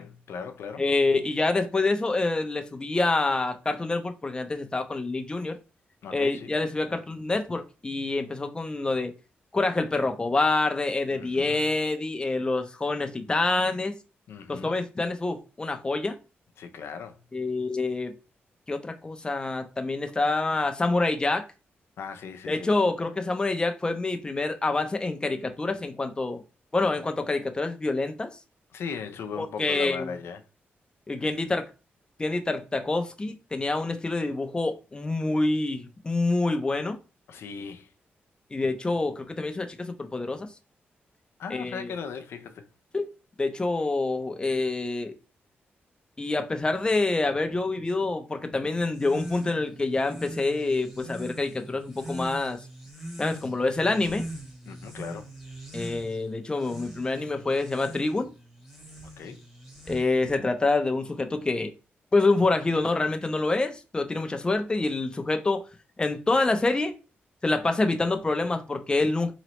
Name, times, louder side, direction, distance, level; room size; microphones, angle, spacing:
voice 1, 0.0-0.8 6.0-6.5 11.1-11.6 14.3-14.8 16.6-17.2 22.0-22.7 28.7-30.4 37.3-37.9 41.4-42.7 54.7-55.3 59.2-59.4, left 6 dB, 85° left, 0.5 m, -38 dB
voice 2, 0.8-5.6 6.1-9.1 9.5-13.9 14.5-16.2 17.3-18.1 18.7-21.5 22.5-26.4 26.7-28.3 29.4-30.1 31.1-31.7 32.2-37.0 38.5-40.5 41.5-41.9 42.9-43.1 43.4-45.1 46.2-52.6 53.2-54.2 55.7-58.3 59.9-61.7 62.1-65.6 66.0-66.9 67.4-69.3, left 3 dB, 20° left, 0.6 m, -26 dB
sound 1, 48.8-60.4, right 1 dB, 5° right, 1.3 m, -42 dB
3.9 x 3.1 x 3.0 m
cardioid pair, 100°, 4 cm